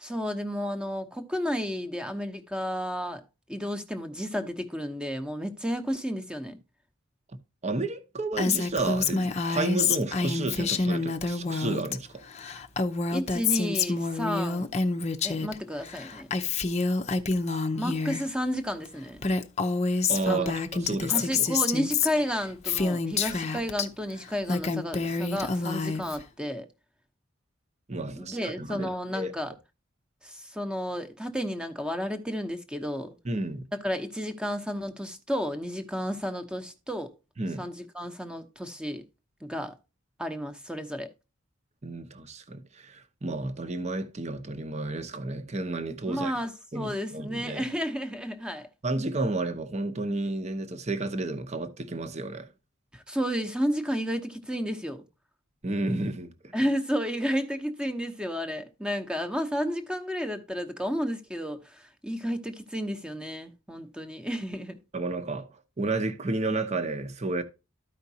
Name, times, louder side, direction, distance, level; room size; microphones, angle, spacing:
voice 1, 0.0-3.2 3.5-6.6 13.1-14.7 15.2-16.3 17.8-19.2 20.3-20.5 21.1-26.7 28.1-29.5 30.2-33.1 33.8-37.1 37.6-39.0 39.4-39.7 40.2-41.1 46.1-48.7 52.9-55.0 56.5-64.8, equal, 5° right, 0.9 m, -32 dB
voice 2, 7.6-12.2 20.1-21.5 27.9-29.3 33.2-33.7 37.4-37.7 41.8-46.3 46.7-47.6 48.8-52.5 55.6-56.5 64.9-67.4, right 2 dB, 30° right, 0.8 m, -31 dB
Female speech woman speaking, 8.4-12.0 12.2-15.5 15.8-18.2 18.9-19.0 19.2-23.9 24.3-26.2, left 4 dB, 30° left, 0.6 m, -28 dB
13.0 x 5.1 x 2.8 m
head